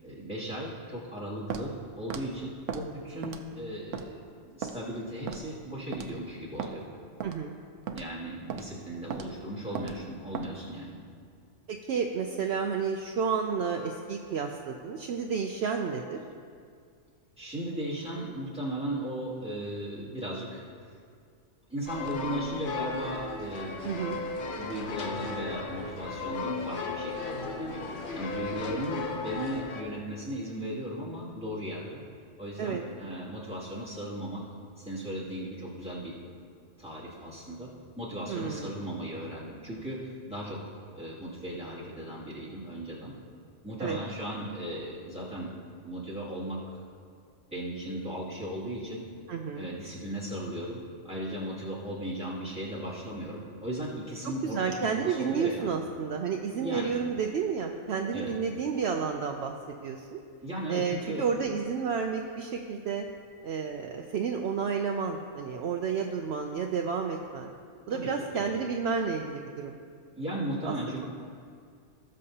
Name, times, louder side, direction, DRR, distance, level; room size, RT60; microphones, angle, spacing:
voice 1, 0.0-6.9 7.9-11.0 17.4-20.6 21.7-23.8 24.1-24.2 24.6-27.8 28.1-32.0 32.4-34.4 34.8-36.1 36.8-37.7 38.0-43.1 43.6-45.5 45.8-46.8 47.5-49.0 49.6-55.6 56.6-56.9 58.1-58.3 60.4-61.3 67.9-68.1 68.3-68.5 70.2-71.1, right 1 dB, 5° right, -8 dB, 2.4 m, -37 dB
Walk footsteps, 1.5-1.7 2.1-2.3 2.7-2.9 3.2-3.5 3.9-4.1 4.6-4.8 5.3-5.5 5.9-6.1 6.6-6.7 7.2-7.4 7.9-8.1 8.5-8.7 9.1-9.3 9.8-10.0 10.3-10.5, right 7 dB, 90° right, 1.0 m, -36 dB
voice 2, 7.2-7.6 11.7-16.2 23.8-24.2 32.6-32.8 38.3-38.8 43.8-44.0 49.3-49.7 54.4-59.5 59.8-60.2 60.7-63.1 63.4-67.5 67.9-69.8 70.6-70.7, right 6 dB, 65° right, 3 dB, 0.8 m, -31 dB
sound 1, 21.9-29.8, left 4 dB, 50° left, 0.9 m, -35 dB
18.5 x 6.5 x 2.8 m, 2.2 s
omnidirectional pair, 1.2 m